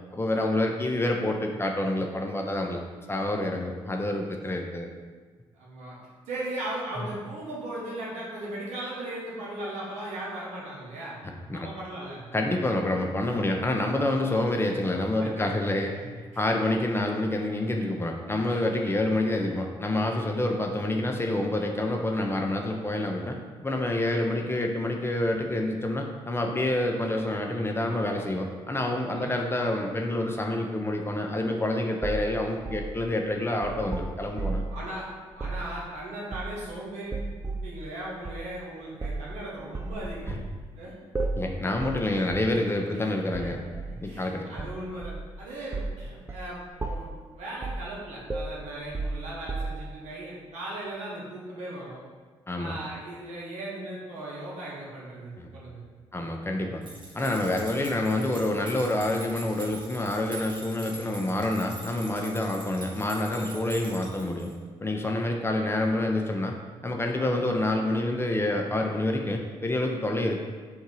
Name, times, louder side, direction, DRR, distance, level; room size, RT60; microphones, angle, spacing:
voice 1, 0.1-2.8 3.1-4.9 11.5-11.7 12.3-34.6 40.3-40.4 41.3-43.6 44.0-44.5 52.5-52.8 55.4-55.5 56.1-56.9 57.1-64.5 64.8-66.5 66.8-70.4, left 1 dB, 20° left, 2 dB, 0.6 m, -27 dB
voice 2, 5.5-6.0 6.3-11.2 11.5-12.3 15.2-15.6 15.9-16.4 18.5-18.6 29.1-29.3 31.4-31.6 33.6-33.8 34.7-35.1 35.3-40.5 40.8-40.9 42.1-42.3 43.4-43.5 43.9-52.0 52.6-56.3, right 1 dB, 75° right, -5 dB, 1.1 m, -38 dB
sound 1, 32.0-34.8 35.3-35.7 36.3-36.7 37.1-37.7 38.2-38.4 39.0-39.3 39.7-40.5 41.1-41.5 41.8-42.0 42.3-42.6 43.3-44.0 44.6-45.3 45.7-46.0 46.3-46.5 46.8-47.2 47.6-47.9 48.3-50.0, right 3 dB, 20° right, 0.4 m, -33 dB
sound 2, 56.8-64.6, right 2 dB, 40° right, 1.1 m, -43 dB
3.8 x 2.7 x 4.7 m, 1.4 s
hypercardioid pair, 50°, 12 cm